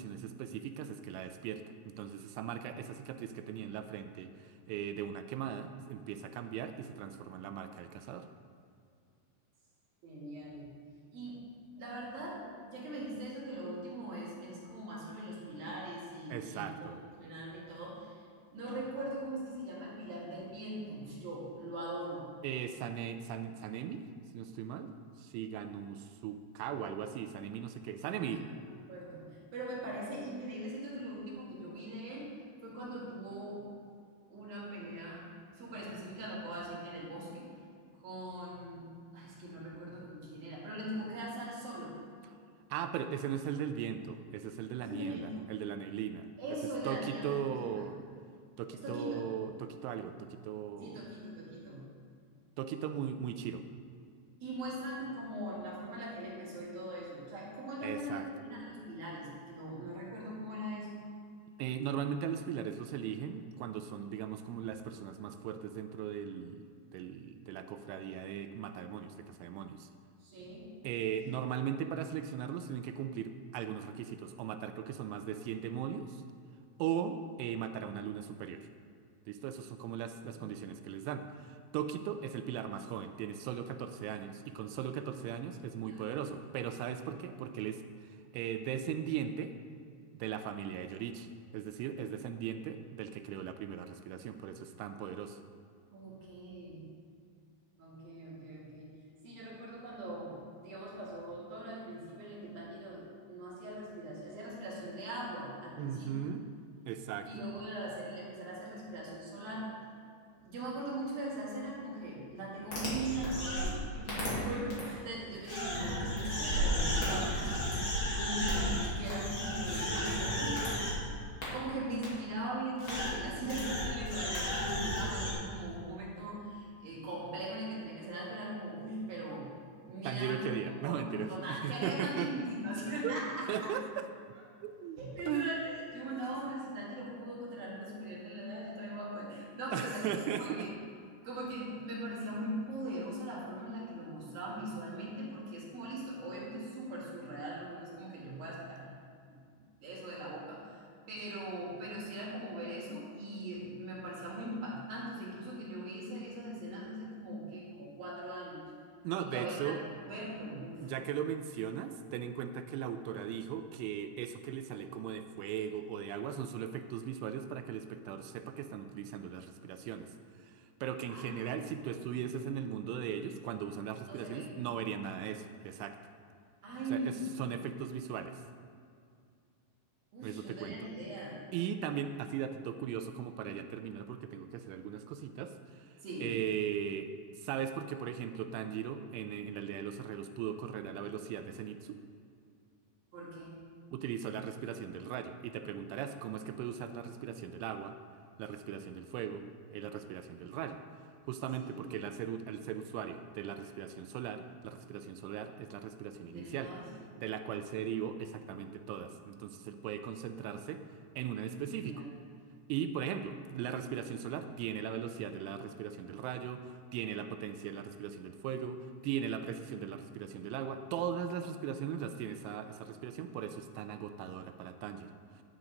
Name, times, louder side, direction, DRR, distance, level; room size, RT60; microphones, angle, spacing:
voice 1, 0.0-8.3 16.3-17.0 22.4-24.0 24.3-24.9 25.2-28.4 42.7-46.3 46.8-48.0 48.6-51.0 52.6-53.6 57.8-58.3 61.6-66.6 66.9-69.9 70.8-76.2 76.8-78.7 79.3-87.8 88.3-89.5 90.1-91.3 91.5-95.4 105.8-106.4 106.9-107.3 130.0-132.3 133.0-133.1 133.5-134.0 134.6-135.5 139.7-140.7 159.0-159.8 160.8-170.1 170.4-176.0 176.9-178.4 180.2-180.9 181.5-185.9 186.2-187.1 187.4-192.0 193.9-198.0 198.4-199.4 199.7-200.8 201.3-206.7 207.2-210.8 211.2-212.0 212.7-225.1, right 9 dB, 90° right, 9 dB, 3.0 m, -38 dB
voice 2, 10.0-10.7 11.1-11.4 11.8-18.2 18.5-22.2 28.1-28.6 28.9-32.3 32.6-33.7 34.3-35.3 35.5-37.5 38.0-38.9 39.1-42.0 44.7-45.5 46.4-47.9 48.7-49.3 50.8-51.8 54.4-60.9 70.2-70.7 80.2-80.5 85.8-86.1 95.9-96.8 97.8-98.9 99.2-106.3 107.2-109.7 110.4-117.4 118.1-120.9 121.2-121.3 121.5-129.5 129.9-133.7 135.0-140.7 141.2-148.8 149.3-158.7 159.2-159.7 160.1-160.9 171.1-172.2 174.1-174.5 176.6-177.4 180.1-181.4 186.0-186.3 193.1-193.5 201.6-201.8 206.2-206.8 211.8-212.1, right 1 dB, 60° right, -5 dB, 3.2 m, -41 dB
sound 1, 112.7-113.7 114.1-114.3 114.7-114.8 115.4-120.9 121.4-121.5 122.0-122.1 122.8-123.1 123.4-125.3, equal, 35° left, 2.5 m, -33 dB
10.5 x 9.4 x 3.8 m, 2.3 s
omnidirectional pair, 5.4 m